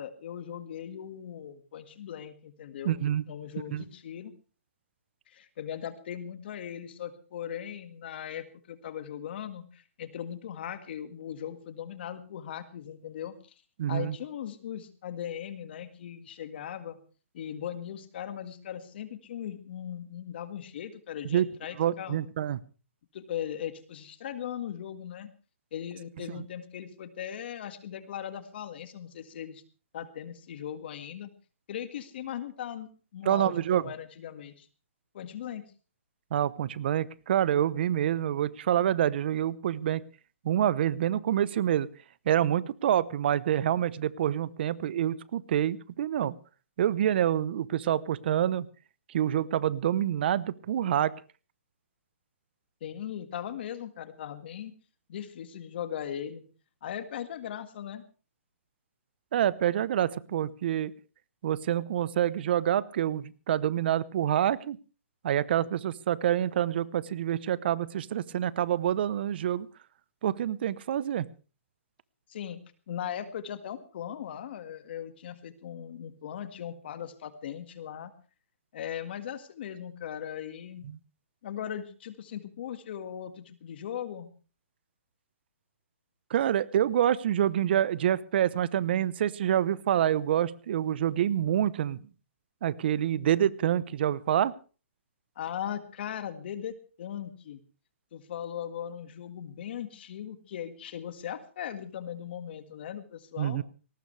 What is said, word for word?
eu joguei o Point Blank, entendeu? Uhum. É um jogo uhum. de tiro. Eu me adaptei muito a ele, só que, porém, na época que eu estava jogando, entrou muito hack, o jogo foi dominado por hacks, entendeu? Uhum. Aí tinha os, os A D M, né, que chegava e bania os caras, mas os caras sempre tinham um, um, dava um jeito, cara, de entrar e ficar é, é, tipo, se estragando o jogo, né? Ele teve um tempo que ele foi até, acho que declarado a falência, não sei se ele está tendo esse jogo ainda. Creio que sim, mas não está. Qual é o nome do jogo? Como era antigamente. Point Blank. Ah, o Point Blank, cara, eu vi mesmo, eu vou te falar a verdade, eu joguei o Point Blank uma vez, bem no começo mesmo, era muito top, mas de, realmente depois de um tempo eu escutei, escutei não, eu via, né, o, o pessoal postando que o jogo estava dominado por hack. Sim, tava mesmo, cara, tava bem difícil de jogar ele, aí perde a graça, né? É, perde a graça, porque você não consegue jogar, porque tá dominado por hack. Aí aquelas pessoas que só querem entrar no jogo para se divertir acabam se estressando e acabam abandonando o jogo porque não tem o que fazer. Sim, na época eu tinha até um clã lá, eu tinha feito um, um clã, tinha um pago as patentes lá, é, mas é assim mesmo, cara. E agora, tipo assim, tu curte outro tipo de jogo? Cara, eu gosto de um joguinho de, de F P S, mas também, não sei se você já ouviu falar, eu gosto, eu joguei muito aquele D D Tank, já ouviu falar? Ah, cara, D D Tank. Tu falou agora um jogo bem antigo que, é, que chegou a ser a febre também do momento, né, do pessoal. Uhum.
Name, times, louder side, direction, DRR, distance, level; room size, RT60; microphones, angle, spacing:
voice 1, 0.0-3.0 3.3-4.3 5.3-13.5 13.9-17.0 17.3-22.2 23.1-25.3 25.7-29.6 29.9-31.3 31.7-34.7 35.1-35.6 52.8-54.7 55.1-56.4 56.8-58.0 72.3-72.6 72.9-78.1 78.7-80.9 81.4-84.3 95.4-97.6 98.1-103.6, left 9 dB, 50° left, 10 dB, 1.9 m, -39 dB
voice 2, 2.8-3.2 3.7-3.8 13.8-14.1 21.3-21.5 21.8-22.6 26.4-26.5 33.2-33.8 36.3-40.0 40.4-41.9 42.3-46.3 46.8-48.7 49.1-51.1 59.3-60.9 61.4-64.8 65.2-69.7 70.2-71.3 80.9-81.0 86.3-92.0 92.6-94.5 103.4-103.6, right 11 dB, 45° right, 19 dB, 0.9 m, -27 dB
19.5 x 18.5 x 3.3 m, 0.37 s
hypercardioid pair, 155°, 7 cm